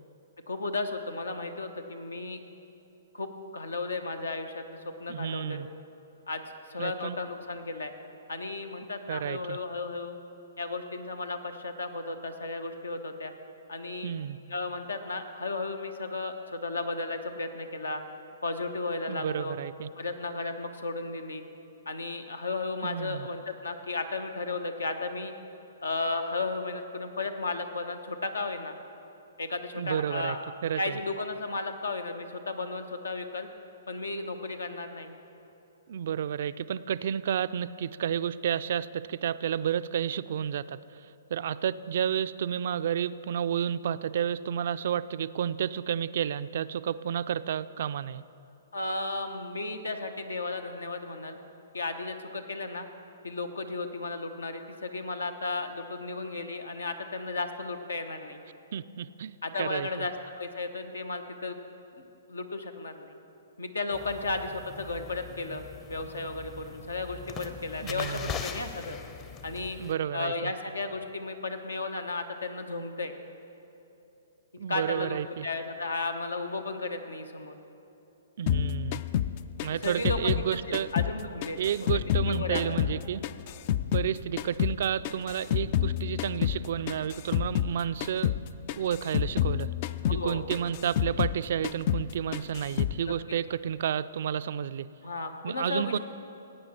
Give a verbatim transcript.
ते खूप उदास होतो. मला माहिती होतं, की मी खूप घालवलंय माझ्या आयुष्यात, स्वप्न घालवलेत. हं. आज नाही सगळं पण मोठं नुकसान केलंय आणि म्हणतात ना, खरं आहे की. हळू-हळू, हळू-हळू या गोष्टींचा मला पश्चात्ताप होत होता. सगळ्या गोष्टी होत होत्या आणि हं. अ, म्हणतात ना, हळू-हळू मी सगळं स्वतःला बदलायचा प्रयत्न केला. पॉझिटिव्ह व्हायला लागलो. बरोबर आहे की. परत नकारात्मक सोडून दिली आणि हळू-हळू माझं हं. म्हणतात ना, की आता मी ठरवलं, की आता मी अ, हळू-हळू मेहनत करून परत मालक बनल, छोटा का होईना. एखाद्या छोट्या बरोबर आहे की. अ, खरंच आहे. चायच्या दुकानाचा मालक का होईना, मी स्वतः बनवल, स्वतः विकल, पण मी नोकरी करणार नाही. बरोबर आहे की. पण कठीण काळात नक्कीच काही गोष्टी अशा असतात, की त्या आपल्याला बरंच काही शिकवून जातात. तर आता ज्यावेळेस तुम्ही माघारी पुन्हा वळून पाहता, त्यावेळेस तुम्हाला असं वाटतं, की कोणत्या चुका मी केल्या आणि त्या चुका पुन्हा करता कामा नये? अ, मी त्यासाठी देवाला धन्यवाद म्हणेल, की आधी ज्या चुका केल्या ना, ती लोकं जी होती मला लुटणारी, ती सगळी मला आता लुटून निघून गेली आणि आता त्यांना जास्त लुटता येणार नाही. आता खरं आहे माझ्याकडे की. जास्त पैसा येतो ते मला तिथं लुटू शकणार नाही. मी त्या लोकांच्या आधी स्वतःचं घर परत केलं, व्यवसाय वगैरे करून सगळ्या गोष्टी परत केल्या. देवाच्या कृपेने हां सगळं आणि अ, बरोबर आहे की. ह्या सगळ्या गोष्टी मी परत मिळवल्या ना, आता त्यांना झोंबतंय. की का त्याला बरोबर आहे लुटलं की. त्यावेळेस आता हा मला उभं पण करत नाही समोर. हं. म्हणजे सगळी थोडक्यात लोकं एक गोष्ट तिथेच आहेत. अजून एक गोष्ट म्हणता येईल म्हणजे, की परिस्थिती कठीण काळात तुम्हाला एक गोष्टीची चांगली शिकवण मिळावी, की तुम्हाला माणसं ओळखायला शिकवलं, की हो. कोणती माणसं आपल्या पाठीशी आहेत आणि कोणती माणसं नाही आहेत. ही गोष्ट नक्कीच. एक कठीण काळात तुम्हाला समजली हां, आणि पुन्हा त्या अजून कोण गोष्टी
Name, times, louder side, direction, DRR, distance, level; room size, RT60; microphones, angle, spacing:
voice 1, 0.5-2.4 3.1-5.6 6.3-6.4 6.7-7.9 8.3-10.1 10.6-13.3 13.7-14.1 14.5-18.0 18.4-19.6 20.0-21.4 21.9-25.3 25.8-28.7 29.4-30.4 30.8-33.5 33.9-35.1 48.7-51.4 51.7-52.9 53.2-58.4 59.4-61.6 62.3-63.1 63.6-69.0 69.4-69.8 70.1-73.1 74.7-77.6 79.8-80.6 80.9-81.6 81.9-82.0 82.2-82.8 90.0-90.4 93.0-93.4 95.0-96.0, left 3 dB, 85° left, 7 dB, 1.0 m, -34 dB
voice 2, 5.1-5.7 6.8-7.2 9.1-9.6 14.0-14.4 19.1-19.9 22.8-23.3 29.8-30.4 30.6-31.0 35.9-48.2 58.7-60.1 67.8-68.3 69.8-70.5 74.6-75.5 78.4-79.0 79.6-80.9 81.6-83.2 83.9-88.3 88.8-89.7 90.1-94.9 95.4-96.0, right 9 dB, 60° right, 15 dB, 0.3 m, -31 dB
sound 1, 63.9-69.9, left 6 dB, 30° left, 0.7 m, -41 dB
sound 2, 78.5-81.2 81.4-84.1 84.4-87.7 88.0-88.4 88.7-91.4 91.6-92.1 92.3-93.0, left 11 dB, 45° left, 0.3 m, -29 dB
18.0 x 8.7 x 4.3 m, 3.0 s
hypercardioid pair, 130°, 0 cm